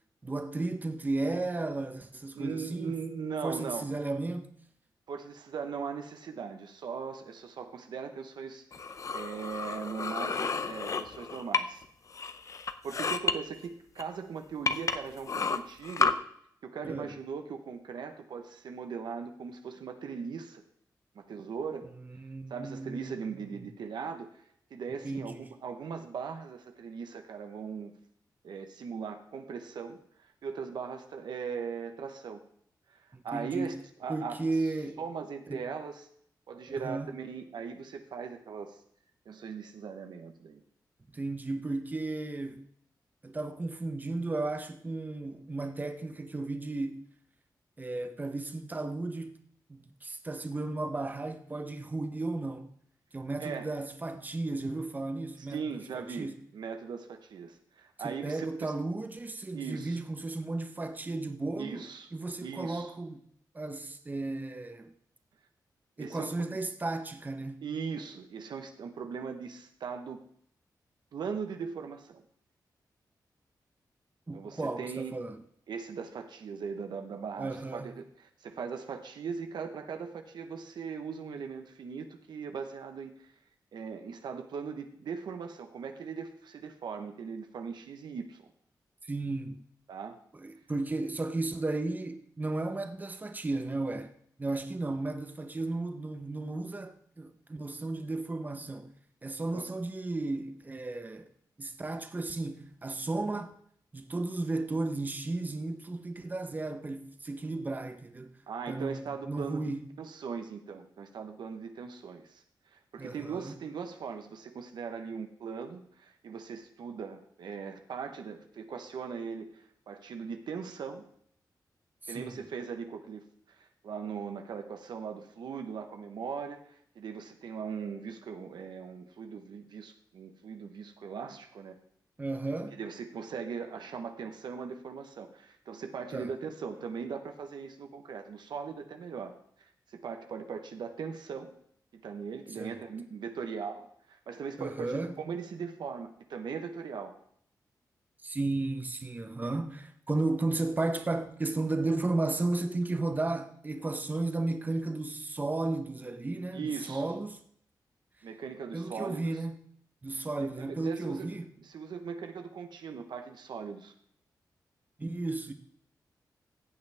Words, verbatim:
do atrito entre elas, essas coisas assim? Hum, Não, Força de não. cisalhamento? Força de cidade não há necessidade. Só, isso só considera tensões é, normais, é, tensões normais. Porque o que acontece aqui casa com uma teoria, cara, já um pouco antiga, que o cara É. imaginou que o concreto pode ser modelado como se fosse uma treliça, uma tesoura, sabe, essas treliças de, Hum, de, de telhado, e daí, assim, algum- entendi. algumas barras dessa treliça, cara, vão é, simular compressão e outras barras tra- é, tração. Aí Entendi. as, a- as Porque. somas entre elas pode gerar Aham. também, aí você faz aquelas tensões de cisalhamento daí. Entendi, porque eu estava confundindo, eu acho, com uma técnica que eu vi de para ver se um talude que está segurando uma barragem pode ruir ou não, que é o método É, das fatias. Já ouviu falar nisso? Método sim, das já fatias. vi, método das fatias. Você Aí pega o você, talude, você divide isso, como se fosse um monte de fatia de bolo e isso, você coloca isso, o- as é, esse é um, equações da pro- estática, né? isso, esse é um, est- é um problema de estado plano de deformação. Então O você qual que você está tem falando? esse das fatias aí da, da, da barragem. Você pode, Aham. você faz as fatias e para cada fatia você usa um elemento finito que é baseado em, é, em estado plano de deformação. Como é que ele def- se deforma? Então, ele deforma em x e y, Sim. tá? Porque, só que isso daí não é o método das fatias, né, ué? Eu acho que não. O método das fatias não, não, não usa noção de deformação. É só Não. noção de é, estático, assim. A soma de todos os vetores em x e y tem que dar zero para ele se equilibrar, entendeu? Ah, Para então é não, estado não plano de ruir. tensões, então. Então é estado plano de tensões. Porque tem duas, tem Aham. duas formas. Você considera ali um plano e você estuda é, parte, da, equaciona ele partindo de tensão, que nem você Sim. fez ali com aquele, lá no, naquela equação lá do fluido, lá com a memória, e daí você tem lá um visco, é, um fluido visco, um fluido viscoelástico, né? E Aham. daí você consegue achar uma tensão e uma deformação. Então você parte ali da Tá. tensão. Também dá para fazer isso no concreto. No sólido é até melhor. Você parte, pode partir da tensão que está nele, que daí entra Certo. em vetorial, mas também você pode partir de Aham. como ele se deforma, que também é vetorial. Sim, sim, aham. Quando, quando você parte para a questão da deformação, você tem que rodar equações da mecânica dos sólidos ali, né? Dos Isso. solos, Mecânica dos pelo que eu vi, sólidos. né? Dos sólidos, né? Pelo que Você eu usa, vi, você usa mecânica do contínuo, parte de sólidos. isso.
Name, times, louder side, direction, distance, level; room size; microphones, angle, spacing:
voice 1, 0.2-3.0 3.4-4.5 16.8-17.2 22.0-23.4 25.0-25.5 33.1-33.8 34.1-35.0 35.5-35.7 36.7-37.1 41.1-42.7 43.2-47.1 47.8-49.3 49.7-52.7 53.1-56.4 58.0-61.8 62.1-63.3 63.5-65.0 66.0-67.7 74.3-75.4 77.4-78.0 89.0-89.6 90.3-94.1 94.4-98.9 99.2-101.2 101.6-103.5 103.9-108.4 108.7-109.9 113.0-113.5 122.0-122.3 132.2-132.8 136.1-136.3 142.5-142.8 144.6-145.2 148.2-157.4 158.7-159.6 160.0-161.5 165.0-165.5, right 2 dB, 25° right, 1.0 m, -34 dB
voice 2, 2.3-3.9 5.1-11.8 12.8-16.2 16.6-20.6 21.1-21.9 22.5-24.4 24.7-25.3 25.6-27.9 28.4-30.0 30.4-32.4 32.9-33.0 33.2-33.7 34.0-34.4 35.0-36.1 36.5-38.8 39.2-40.6 53.4-53.7 55.4-58.5 59.5-60.0 61.6-62.1 62.4-62.9 66.0-66.3 67.6-70.2 71.1-72.2 74.3-75.2 75.7-78.0 78.4-83.3 83.7-88.5 89.9-90.2 99.5-99.7 108.5-109.7 110.0-112.4 112.7-121.0 122.1-131.8 132.7-139.3 139.9-141.6 141.9-147.1 156.5-157.0 158.2-159.4 160.4-161.3 161.6-163.9, right 6 dB, 90° right, 1.1 m, -39 dB
sound 1, 8.7-11.9 12.1-13.3 14.0-14.1 14.7-16.1, left 5 dB, 45° left, 0.6 m, -31 dB
15.0 x 8.3 x 3.5 m
wide cardioid pair, 105°, 7 cm